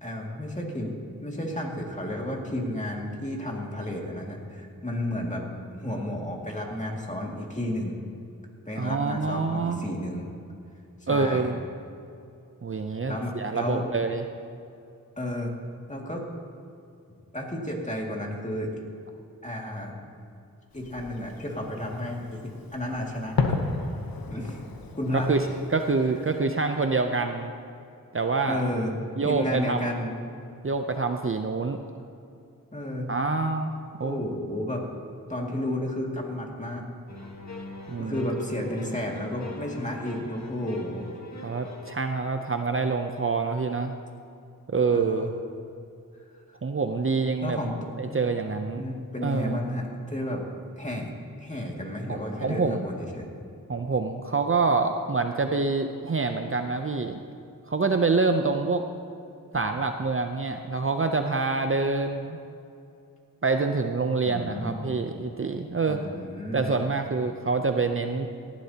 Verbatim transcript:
เอ่อไม่ใช่ทีมไม่ใช่ช่างสิเขาเรียกว่าทีมงานที่ทำพาเลทนะฮะมันเหมือนแบบหัวหมอไปรับงานซ้อนอีกทีหนึ่งไปอ๋รับงานซ้อนของอีกอสี่หนึ่งเอใช่อโอ้ยอย่างเงี้ยแล้วเสียระแล้วบบเลยดิเออแล้วก็แล้วที่เจ็บใจกว่านั้นคืออ่าอีกอันหนึ่งอ่ะที่เขาไปทำให้อีกอันนั้นอาชนะอืมคุณก็คือก็คือก็คือช่างคนเดียวกัน แต่ว่าเออโยทีมกงาไปนเดีทยวกันำโยกไปทำสีนู้นเอออ้าวโอ้โหแบบตอนที่รู้นี่คือกำหมัดมากอืก็คือแบบเสียเป็นแสนแล้วก็ไม่ชนะอีกโอ้โหแล้วช่างเขาก็ทำกันได้ลงคอแล้วพี่นะเอเอออของผมดียังแล้วแบบของไม่เจออย่างนั้นเป็นเอยังไงอบ้างฮะที่แบบแห่แห่กันไหมหขอรืงอว่าขแค่องเดิผนมขบวนเฉยของผมเขาก็เหมือนจะไปแห่เหมือนกันนะพี่เขาก็จะไปเริ่มตรงพวกศาลหลักเมืองเนี่ยแล้วเขาก็จะพาเดิน ไปจนถึงโรงเรียนนะครับพี่พี่ตีเออ ๆอืแต่มส่วนมากคือเขาจะไปเน้น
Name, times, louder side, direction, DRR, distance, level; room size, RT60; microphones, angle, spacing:
voice 1, 0.0-5.4 5.8-8.0 8.7-10.3 11.0-11.5 13.1-13.9 15.2-15.5 15.9-16.2 17.3-18.7 19.4-20.0 20.7-23.7 24.3-24.6 25.0-25.3 28.5-30.2 32.7-33.1 34.0-34.9 35.3-36.8 38.0-41.1 44.9-45.3 47.4-47.7 48.0-48.2 48.7-50.4 50.8-51.1 51.4-53.3 64.2-64.7 65.9-66.7, left 1 dB, 20° left, -1 dB, 2.3 m, -32 dB
voice 2, 8.8-9.8 11.1-11.6 12.6-14.3 25.1-27.5 28.1-28.6 29.2-29.9 30.6-31.8 33.1-34.2 37.9-38.2 41.4-43.9 44.7-45.3 46.6-47.6 48.0-48.8 49.2-49.6 52.1-52.8 53.7-57.2 57.7-58.8 59.5-62.4 63.4-66.0 66.5-68.3, right 4 dB, 35° right, 6 dB, 0.6 m, -26 dB
Fireworks, 20.7-26.4, left 3 dB, 80° left, 1.0 m, -33 dB
sound 1, 37.1-42.0, left 2 dB, 50° left, 1.6 m, -41 dB
17.5 x 11.5 x 2.9 m, 2.6 s
wide cardioid pair, 50°, 35 cm